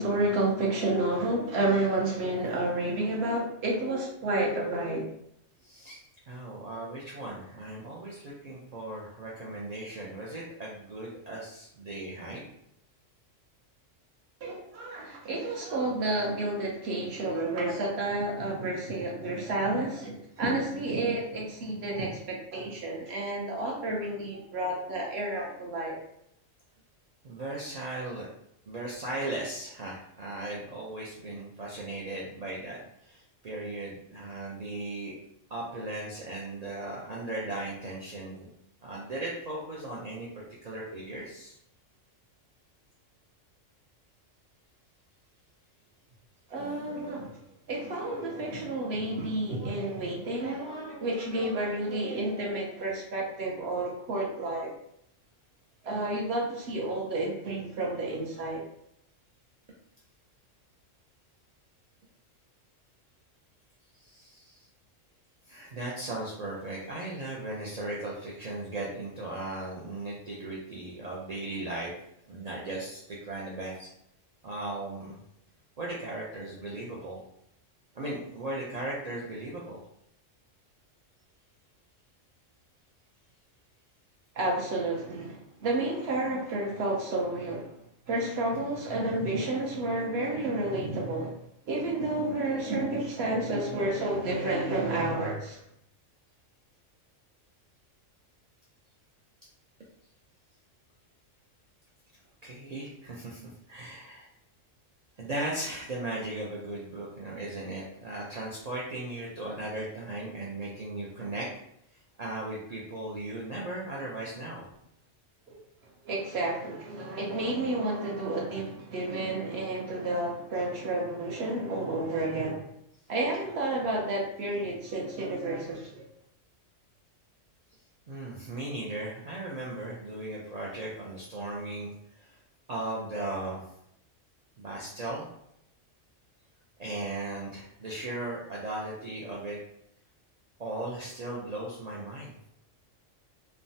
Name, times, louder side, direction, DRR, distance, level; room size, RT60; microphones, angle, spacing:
voice 1, 0.0-5.1 14.4-26.0 46.5-47.3 47.7-54.8 55.8-58.6 84.4-87.7 88.1-91.4 91.7-95.6 115.5-115.6 116.0-122.7 123.1-126.0, right 2 dB, 65° right, -2 dB, 0.8 m, -30 dB
voice 2, 5.6-12.4 27.2-28.3 28.7-35.1 35.5-38.5 38.8-40.3 40.6-41.6 64.0-64.6 65.5-71.9 72.3-73.9 74.4-75.2 75.8-77.2 77.9-79.8 102.4-103.4 103.7-104.3 105.2-111.5 112.2-114.7 128.1-131.9 132.2-132.3 132.7-133.6 134.6-135.3 136.8-139.6 140.6-142.4, right 2 dB, 80° right, -5 dB, 0.3 m, -37 dB
3.3 x 2.0 x 2.6 m, 0.74 s
omnidirectional pair, 1.3 m